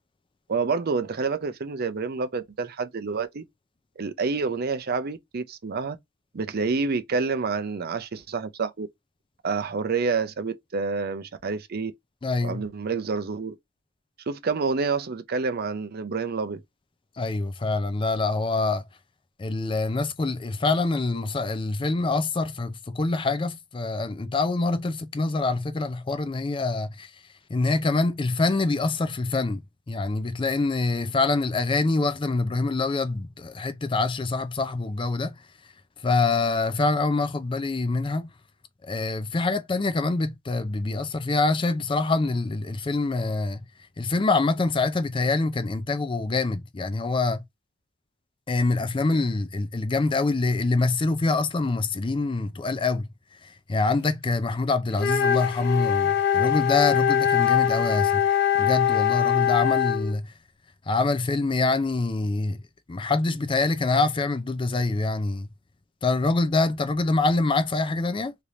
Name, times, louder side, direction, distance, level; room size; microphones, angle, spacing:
voice 1, 0.5-3.4 4.0-6.0 6.3-8.9 9.4-11.9 12.4-13.6 14.3-16.6 57.9-58.0, right 4 dB, 50° right, 0.5 m, -28 dB
voice 2, 12.2-12.6 17.2-18.9 19.4-27.2 27.5-35.5 36.0-38.3 38.8-43.6 44.0-47.4 48.5-53.1 53.4-58.2 58.6-60.3 60.9-62.6 62.9-65.5 66.0-68.3, left 3 dB, 25° left, 0.4 m, -25 dB
Wind instrument woodwind instrument, 54.9-60.2, left 9 dB, 50° left, 0.9 m, -22 dB
3.3 x 2.9 x 2.5 m
head